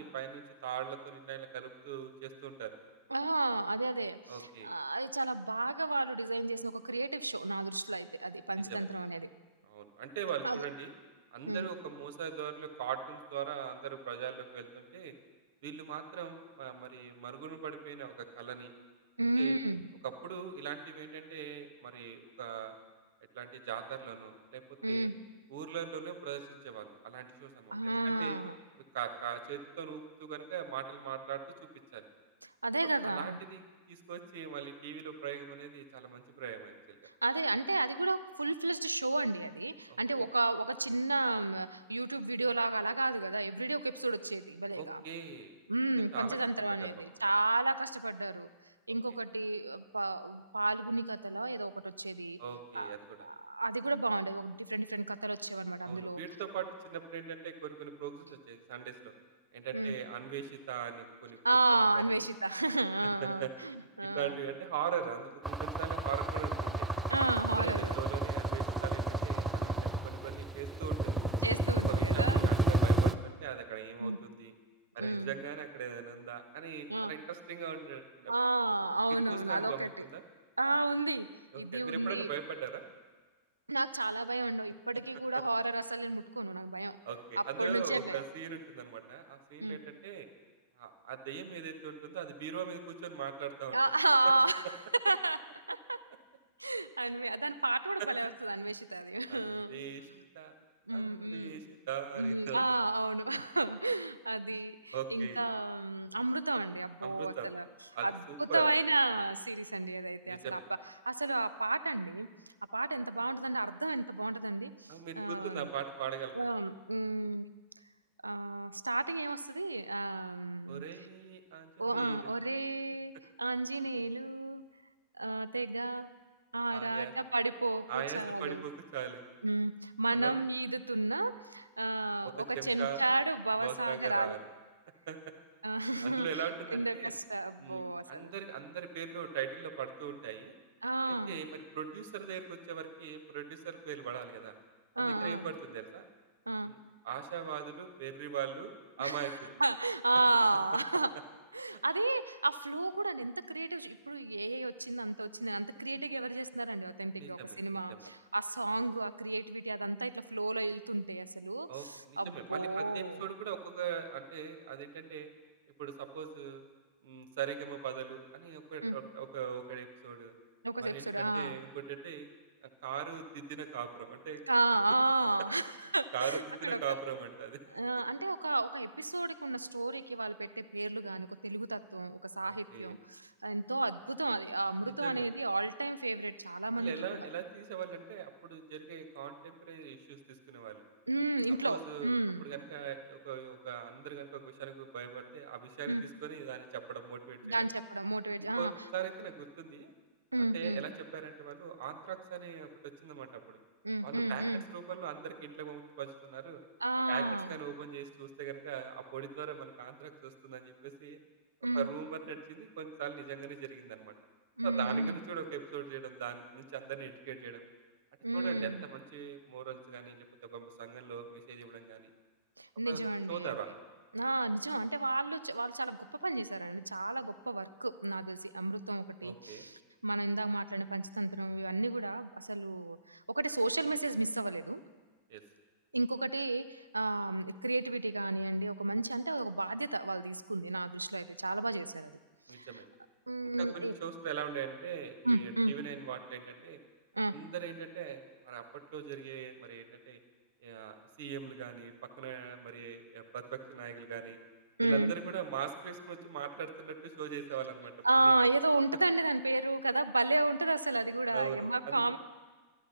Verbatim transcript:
పైనుంచి తాళ్ళతోని ఇట్లా ఇట్లా కలుపుతూ చేస్తుంటారు. ఆ! అదే అదే. ఓకే. ఆహ్, అది చాలా బాగా వాళ్ళు డిజైన్ చేసిన ఒక క్రియేటివ్ షో నా దృష్టిలో అయితే అది నిజమే. 'పంచతంత్రం' అనేది. అవును. అంటే వాళ్ళు ఆ! చూడండి అందరూ హ్మ్. ఒక మోసాదారులు కార్టూన్స్ ద్వారా అందరూ ప్రజల్లోకి వెళ్తుంటే, వీళ్ళు మాత్రం మ మరి మరుగున పడిపోయిన ఒక కళని అంటే హ్మ్. ఒకప్పుడు ఇలాంటివేంటంటే మరి ఒక ఎట్లాంటి జాతరలోనో, లేకపోతే హ్మ్. ఊర్లలోనే ప్రదర్శించేవాళ్ళు. అలాంటి షోస్ అన్నమాట. ఎందుకంటే ఆ! ఇప్పుడు క క చేతితోని ఊపుతూ గనుక మాటలు మాట్లాడుతూ చూపించాలి. అదే సో, గదా! అలాంటిది తీసుకొచ్చి మళ్ళీ టీవీలో ప్రయోగం అనేది చాలా మంచి ప్రయోగం యాక్చువల్‌గా. అదే. అంటే అది కూడా ఫుల్ ఫ్లెడ్జ్డ్ షో అండి అది. అంటే ఓకే. ఒక ఒక చిన్న యూట్యూబ్ వీడియోలాగా అలా కాదు గదా! ఎవ్రీడే ఒక ఎపిసోడ్ వచ్చేది భలేగా. ఓకే. అయితే హ్మ్. చాలా 'పంచతంత్రం' కష్టపడ్డారు అనేది. పాపం వాళ్ళు. చాలా కష్టపడ్డారు. ఓకే. ఇంకొకటి ప 'పాలుగుని కథలో' ఏదో ఒకటొచ్చేది. ఓకే. ఆహ్, అది కూడా. అది కూడా బావుండేది. డిఫరెంట్ డిఫరెంట్ కథలొచ్చేవన్నమాట అవును. అందులో. వీటితో పాటు చిన్నప్పుడేంటంటే కొన్ని కొన్ని ప్రోగ్రామ్స్ వచ్చాయి సండేస్‌లో. ఏంటంటే హ్మ్. 'అన్వేషిత' అని కొన్ని ఆ! ప్రోగ్రామ్స్ గాని 'అన్వేషిత' ఆ! ఆ! ఇట్లాంటివి అంటే హారర్ అందులో కొన్ని కొన్ని సార్లు హారర్ కూడా ఉంటుండే. ఆ! అందులోనే హారర్. షోలోనే 'అన్వేషితలో' ఏంటంటే ఆహ్, కొన్ని కొన్ని చేస్తూ ఉంటుంది. చేస్తూ ఒక విషయం ఉంటుంది. నిజంగానే భయపడుతుంటే అదక్కడ హ్మ్. ఏమవుతుంది? మరి హ్మ్. నిజంగానే అక్కడ ఏదైనా ఉందా? అని చాలా ఆ! ఇంట్రెస్టింగ్‌గా ఉండేటుండే ఆ! అప్పట్లో. మీరు అవునవును. చూసిన అనుభవం అదొకటి. మీకుందా? ఆ! ఉంది. ఓకే. ఇది ఉంది. మీరెప్పుడైనా భయపడ్డారా? నాకు చాలా భయమండి. ఇప్పటికి కూడా హారర్ అసలు నేను ముట్టుకోను. నాకు భయం. ఓకే. అప్పటి అందులో నుంచే ఒక భయం. సీన్ ఉంటుందన్నమాట. ఆ సీన్‌లో హ్మ్. ఏంటంటే ఆహ్, ఆ దెయ్యం ఏదైతే ఉంటుందో అది బీరువా మీద కూర్చొని మాట్లాడుతా ఆ! ఉంటుంది. ఆ! అన్వే దాని పాట కూడా భలే ఉంటది 'అన్వేషితది'. అన్వేషిత హ్మ్. హ్మ్. అన్వేషిత అని హ్మ్. ఆ! ఉంటుంది. అవును. అది ఓకే. ఇంకా హ్మ్, 'అమృతం' అండి. అబ్బో! 'అమృతం' అసలు అది సూపర్. అద్భుతమైన సీరీస్ అండి అదైతే. అసలు నిజమే. అబ్బ అసలు ఆ పాటండి. ఆ పాట ఎంత బావుంటదంటే అర్థం ఎంత బావుంటదండి. ఆ! మీకు గుర్తుందా? ఆహ్, ఆ పాట పాడగలరా? ఆ! హ్మ్. ఆహ్, స్టార్టింగ్ ఏమొస్తది? ఆహ్, ఒరేయ్ ఓహ్! ఆ! ఆంజనేయులు ఒరేయ్ ఆంజనేయులు ఆహ్, తెగ ఆయా ఆరాట పడిపోకు ఆయాస చాలు. పడిపోకు చాలు. హ్మ్. మనం మనం ఈదుతున్న ఆహ్, ఒక ఒక చెంచా చెంచాడు భవసాగరాలు. భవసాగరాలు. ఆ! అందులో ఎలా ఎన్నో ఉంటుందంటే కష్ట అబ్బో! హ్మ్. అసలు. అందరి అందరి పేర్లు టైటిల్‌లో పడుతూ ఉంటాయి. ఆ! అయితే మరి ప్రొడ్యూసర్ దగ్గరికొచ్చేవరకి ప్రొడ్యూసర్ పేర్లు పడాలి గదా! మన ఆ! దగ్గర ఆ! ఏం పడుతుంది తెలుసా? ఆ! హ్మ్. ఆశావాదులు, వెర్రివాళ్ళు, అమాయకులు. ఆ! అది ఆ ఫ్లో కూడా ఎంత క్రియేటివ్ ఇప్పుడు ఏఐ వచ్చింది, అంత వచ్చింది. అంత క్రియేటివ్‌గా ఎవరు చేస్తున్నారండి ఆథెంటిక్‌గా ఒక నిజమే. సినిమా. నిజమే. ఆ సాంగ్, ఆ క్రియేటివిటీ అదంతా ఇట్లా ఫ్లోలో ఎళ్తుంటే అసలు ఓకే. నిజమే. అబ్బో! మళ్ళీ ప్రతి ఎపిసోడ్ కూడా ఒక్కొక్క అంటే అదేంటంటే ఇప్పుడు సపోజ్ హ్మ్. సరిగమ పదలు అని ఒక హ్మ్. ఒక ఒక ఎపిసోడ్. ఒక ఎపిసోడ్. ఆ! మళ్ళేంటంటే ఇంకోటంటే ఆహ్, కారు దిద్దిన కాపురం. అంటే కా ఆ! కారు దిద్దిన కాపురం అంట అది. ఆ! అంటే ఒక, ఒక ఎపిసోడ్‌కి ఉన్న స్టోరీకి వాళ్ళు పెట్టే పేర్లు గాని, ఒక తెలుగు తత్వం, ఒక ఓకే. సాహిత్యం ఎంతో అద్భుతం అది. ఆ 'అమృతం' నిజమే. అనేది ఆల్ టైమ్ ఫేవరెట్ చాలా మందికి వాళ్ళెలా కూడా. ఎలా తీసేవాళ్ళంటే అప్పుడు జరిగే కాంటెంపరరీ ఇష్యూస్ తీసుకునేవాళ్ళు. హ్మ్. ఇంట్లో. సపోజ్ హ్మ్. అప్పుడు గనుక ఒక ఒక అందరూ గనుక ఒక విషయానికి భయపడితే, ఆ విషయాన్ని హ్మ్. తీసుకొని దాన్ని చెప్పడం, మోటివేట్ చేయడం. దాన్ని చెప్పడం మోటివేట్ ఆ! ఇంకో ఒకసారైతే నాకు గుర్తుంది. హ్మ్. అంటే హ్మ్. ఎలా చెప్పారంటే వాళ్ళు ఆంత్రాక్స్ అని ఒకటొచ్చిందన్నమాట అప్పుడు. హ్మ్. వాళ్ళు హ్మ్. హ్మ్. ప్యాకెట్స్ రూపంలో అందరికి ఇంట్లోకి పంపించి పంచుతున్నారు. ఆ ప్యాకెట్స్ గాని ఆ! ఓపెన్ చేసి చూస్తే గనుక ఆ పొడి ద్వారా మనకు ఆంత్రాక్స్ వస్తుందని చెప్పేసి ఒక హ్మ్. రూమర్ నడిచింది. కొన్నిసార్లు నిజంగానే జరిగిందన్నమాట. సో, దాని గురించి హ్మ్. కూడా ఒక ఎపిసోడ్ చేయడం, దాని నుంచి అందరిని ఎడ్యుకేట్ చేయడం. అంటే చూడండి ఎంత హ్మ్. మంచి మోరల్స్ గాని, లేకపోతే ఒక సంఘంలో మెసేజ్ ఇవ్వడం గాని, ఒక షో నిజమండి. ద్వారా. ఆ! నిజం. అంటే వాళ్ళు చ వాళ్ళు చాలా గొప్ప పని చేశారండి. చాలా గొప్ప వర్క్ నాకు తెలిసి. 'అమృతం' ఒకటి, ఓకే. మనం ఇందాక మాట్లాడిన 'పంచతంత్రం' ఇవన్నీ గూడా అసలు ఒకటి సోషల్ మెసేజ్ మిస్ అవ్వలేదు. యెస్. ఇంకొకటి ఆహ్, క్రియేటివిటీ గానియండి, ఒక మంచి అంటే ఒక బాధ్యత వాళ్ళు తీసుకుంది నా దృష్టిలో అయితే. చాలా బా చేశారు. నిజమే. ఇంకా హ్మ్. కొన్ని ఇ షోస్ కూడా ఎలా ఉండేయంటే, ఈ హ్మ్. హ్మ్. టీవీ నైన్ వాటిలో ఏంటంటే, ఆ! అందరేంటంటే, మరి అప్పట్లో జరిగే మరి ఏంటంటే, ఆహ్, సీఎంలు గాని, పక్కన మరి ఆహ్, ప్రతిపక్ష నాయకులు గాని, హ్మ్. వీళ్ళందరూ కూడా మాస్క్ వేసుకొనొచ్చి మాట్లాడుతున్నట్టు షో చేసేవాళ్ళన్నమాట ఆ! ఫన్నీగా. ఏదో ఉంటదండి దాని పేరు కదా! భలే ఉంటదసలు అది గూడా. అవును. మా అన్ కామ్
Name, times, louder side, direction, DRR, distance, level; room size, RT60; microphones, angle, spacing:
voice 1, 0.0-2.7 4.3-4.7 8.7-8.9 9.7-10.9 11.3-15.1 15.6-18.7 19.4-19.6 20.0-22.7 23.3-25.1 25.5-28.4 28.9-31.4 31.9-32.0 33.0-33.6 33.9-37.0 39.9-40.3 44.7-45.6 46.1-46.4 46.8-46.9 47.2-47.3 52.4-53.2 55.8-59.1 59.5-62.2 63.2-63.5 64.1-66.9 67.4-71.2 71.9-74.5 74.9-78.3 79.1-80.2 81.5-82.8 85.3-85.4 87.0-90.3 90.8-93.8 94.2-94.3 98.0-98.1 99.3-100.5 100.9-102.6 104.9-105.4 107.0-107.5 107.9-108.6 110.2-110.6 114.9-116.3 120.7-122.3 126.7-127.1 127.9-129.2 130.1-130.4 132.5-133.0 133.6-134.5 135.1-135.2 136.0-137.1 137.6-140.5 141.1-144.5 145.0-146.1 146.6-146.8 147.0-148.7 149.0-149.5 151.7-151.8 157.2-157.6 157.9-158.1 161.7-165.3 165.8-166.6 167.0-170.3 170.8-172.3 172.6-174.4 176.1-177.6 182.5-182.9 184.8-185.3 186.7-190.8 191.6-192.1 192.4-195.9 196.2-197.6 198.5-199.9 200.4-202.7 203.0-203.6 204.0-204.4 204.7-206.6 207.1-211.2 211.7-214.1 214.6-217.6 218.3-222.1 222.8-223.0 223.3-223.7 229.2-229.7 235.3-235.4 242.5-242.9 243.6-246.8 247.3-248.6 248.9-250.2 250.6-254.4 254.8-258.5 261.3-262.2, right 8 dB, 55° right, 7 dB, 1.2 m, -41 dB
voice 2, 3.1-9.3 10.4-10.6 11.5-11.7 19.2-19.9 24.8-25.2 27.7-28.5 32.4-33.4 37.2-45.0 45.7-48.5 48.9-52.4 52.7-52.9 53.2-56.2 59.7-60.0 61.4-64.3 67.1-68.0 71.4-72.5 74.0-74.2 75.0-75.3 76.9-77.1 78.3-80.1 80.6-81.3 81.6-82.3 83.7-87.0 87.6-88.2 89.6-89.8 93.7-94.8 95.0-95.4 95.7-96.0 96.6-99.8 100.9-101.5 102.1-107.6 108.0-110.6 111.1-112.3 112.7-115.7 116.3-117.5 118.2-120.8 121.8-123.1 123.4-124.6 125.2-126.1 126.5-128.6 129.4-134.4 135.6-136.3 136.7-138.3 140.8-141.4 145.0-145.5 146.5-146.7 149.0-151.1 151.5-163.2 168.8-169.0 170.6-171.6 174.5-177.0 177.7-187.3 191.1-192.5 195.9-196.0 197.4-198.7 200.3-200.8 203.8-204.6 206.8-207.5 211.6-211.9 214.6-215.2 218.2-218.8 222.6-223.5 224.1-229.7 230.0-234.8 235.9-242.1 242.5-242.8 243.3-243.9 245.2-245.7 247.1-247.3 254.8-255.1 258.0-262.2, right 2 dB, 80° right, 14 dB, 0.4 m, -32 dB
sound 1, 65.4-73.1, right 1 dB, 10° right, 0.6 m, -31 dB
13.0 x 11.5 x 5.5 m, 1.3 s
figure-of-eight pair, 90°, 0 cm